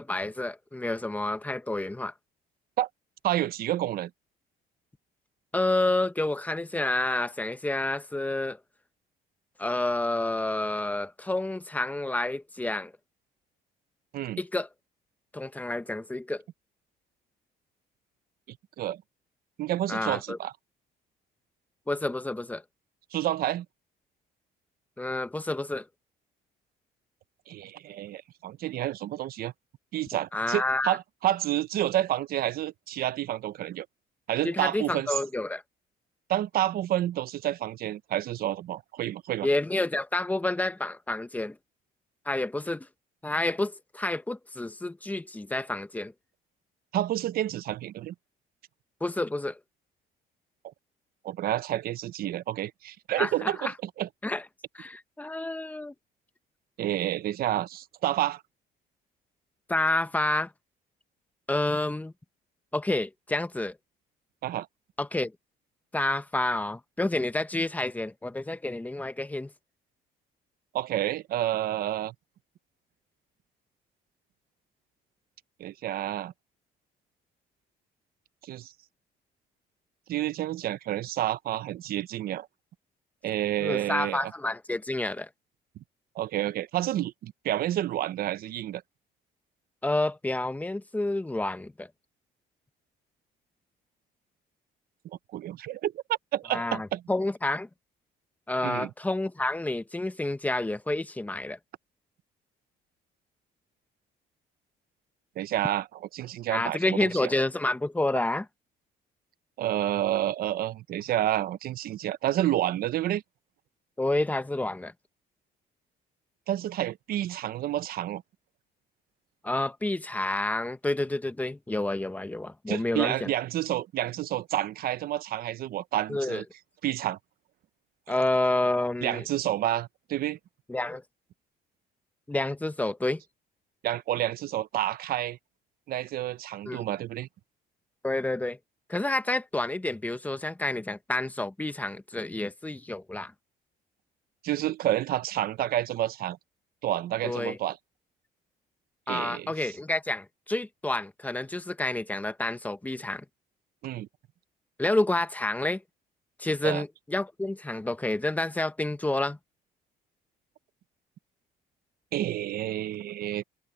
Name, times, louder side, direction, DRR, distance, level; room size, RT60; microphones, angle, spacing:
voice 1, 0.0-2.1 5.5-8.6 9.6-12.9 14.4-14.7 15.3-16.4 19.9-20.4 21.9-22.6 25.0-25.9 30.3-31.0 34.4-35.6 39.4-41.6 42.3-42.9 43.2-46.1 49.0-49.6 53.2-53.7 54.2-54.4 54.7-55.9 59.7-60.5 61.5-62.1 62.7-63.8 65.0-65.3 65.9-69.5 83.6-85.3 89.8-91.9 96.5-97.7 98.5-101.6 106.5-108.5 114.0-114.9 119.4-123.3 126.1-126.4 128.1-129.2 130.7-131.0 132.3-133.2 136.7-136.8 138.0-138.6 138.9-143.3 147.2-147.6 149.1-153.2 154.8-155.8 156.4-159.4, left 2 dB, 10° left, 1.1 m, -29 dB
voice 2, 3.2-4.1 14.1-14.4 18.5-19.0 19.6-20.5 23.1-23.7 27.5-29.5 29.9-33.9 34.3-35.2 36.3-39.5 46.9-48.1 51.2-53.7 54.0-54.1 56.8-58.4 64.4-64.7 70.7-72.1 75.6-76.3 78.4-78.7 80.1-82.5 83.2-84.3 86.2-88.8 95.3-97.0 98.6-98.9 105.4-105.9 106.1-107.3 109.6-113.2 116.5-118.2 122.7-126.4 126.8-127.2 129.0-130.4 133.8-135.4 135.9-137.3 144.4-146.4 146.8-147.8 149.1-149.7 153.8-154.1 156.6-156.8 162.1-163.4, right 13 dB, 60° right, 0.8 m, -29 dB
open air
cardioid pair, 110°, 17 cm